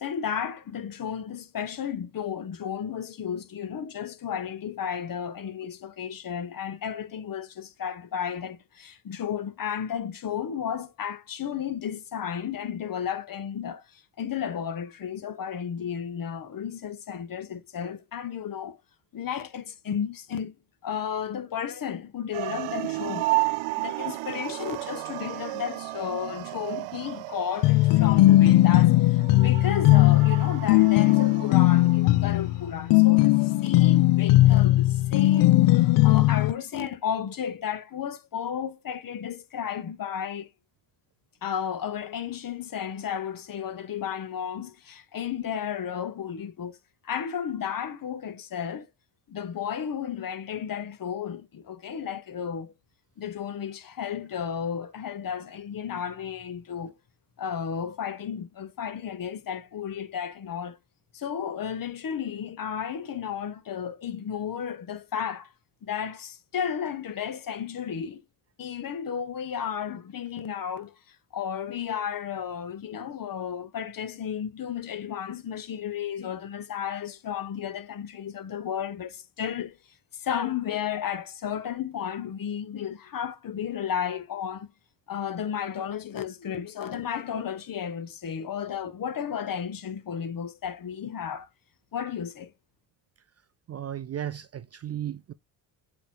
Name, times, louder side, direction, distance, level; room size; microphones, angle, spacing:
voice 1, 0.0-18.8 19.1-20.6 20.8-23.3 23.7-40.5 41.4-46.8 47.0-48.9 49.3-52.7 53.2-56.9 57.4-60.8 61.1-65.5 65.8-68.2 68.6-79.8 80.1-84.7 85.1-91.5 91.9-92.5, left 8 dB, 45° left, 1.2 m, -33 dB
sound 1, 22.3-32.4, right 21 dB, 85° right, 0.5 m, -33 dB
sound 2, 27.6-36.5, left 17 dB, 65° left, 0.5 m, -19 dB
voice 2, 93.7-95.3, right 10 dB, 35° right, 0.4 m, -35 dB
7.9 x 3.2 x 4.6 m
supercardioid pair, 80°, 47 cm